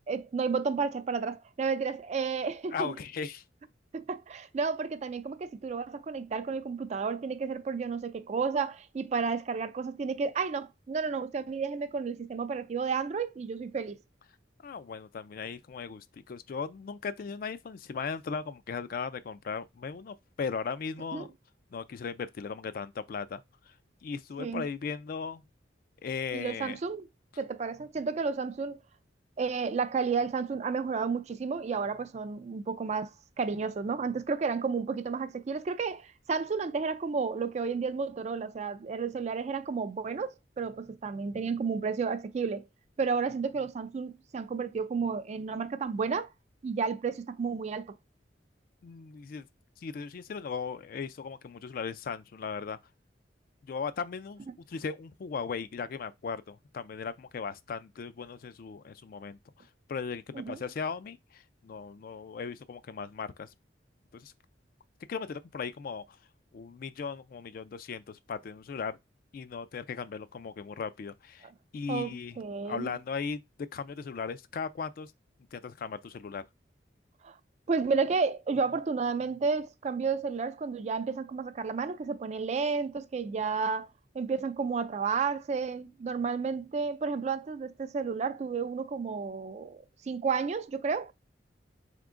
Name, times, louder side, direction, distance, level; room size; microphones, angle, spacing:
voice 1, 0.1-2.9 3.9-14.0 21.1-21.3 24.4-24.6 26.3-27.1 27.4-28.8 29.4-42.6 43.0-46.3 46.6-47.9 60.3-60.6 71.4-71.5 71.9-72.9 77.2-77.4 77.7-83.9 84.1-91.1, right 5 dB, 40° right, 0.3 m, -32 dB
voice 2, 2.7-3.4 14.6-21.3 21.7-23.7 24.0-25.4 26.0-26.8 48.8-49.4 49.8-52.8 53.6-54.4 54.7-63.5 64.1-64.3 65.1-66.0 66.5-69.0 69.3-71.5 71.7-72.4 72.7-73.4 73.7-75.1 75.5-76.4, left 5 dB, 50° left, 0.3 m, -37 dB
3.7 x 2.9 x 3.6 m
head